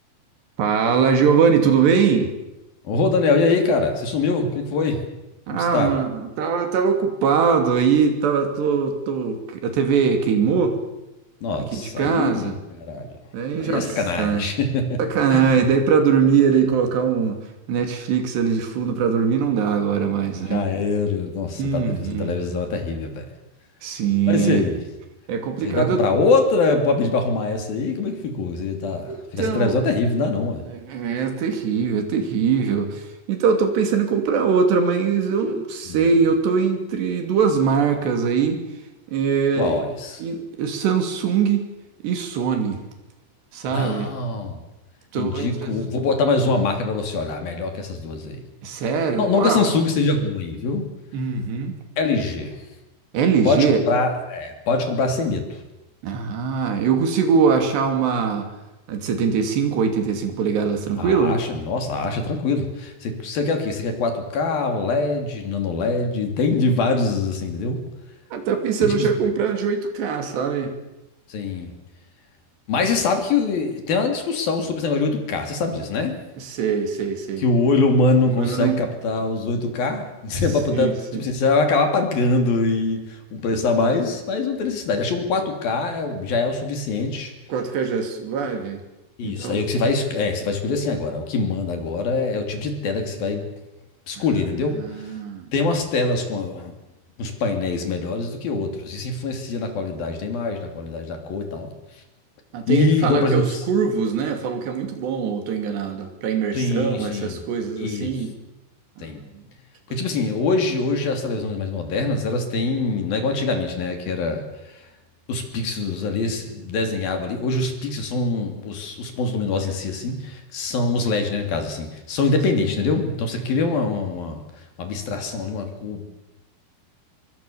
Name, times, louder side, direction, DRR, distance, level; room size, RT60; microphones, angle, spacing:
voice 1, 0.6-2.3 5.5-10.8 11.7-12.6 13.3-14.4 15.0-17.4 17.7-20.7 21.6-22.3 23.8-24.7 25.3-26.0 29.1-29.8 30.6-38.6 39.1-39.8 40.2-41.7 42.0-42.8 43.5-44.1 45.1-45.9 48.6-49.8 51.1-51.8 53.1-53.8 56.0-58.5 58.9-61.4 68.3-70.8 76.4-77.4 78.3-78.8 80.3-80.4 80.7-81.2 87.5-88.8 89.2-89.6 94.2-94.3 94.8-95.5 102.5-108.4 109.0-109.4, right 6 dB, 85° right, 6 dB, 5.0 m, -22 dB
voice 2, 2.8-5.0 5.5-5.9 11.4-13.1 13.6-15.0 15.3-15.4 20.3-23.2 24.3-24.8 25.6-30.6 35.9-36.0 39.6-40.2 43.7-44.6 45.2-48.4 49.2-50.8 52.0-52.6 53.4-55.6 61.0-67.8 68.9-69.0 71.3-71.7 72.7-76.2 77.4-87.3 89.2-93.4 94.1-95.1 95.5-96.7 97.2-101.7 102.7-103.6 106.5-107.4 107.8-108.1 109.0-109.2 109.9-114.8 115.3-124.4 124.8-126.2, left 3 dB, 60° left, 5 dB, 4.9 m, -23 dB
25.5 x 22.5 x 7.1 m, 1.0 s
omnidirectional pair, 4.8 m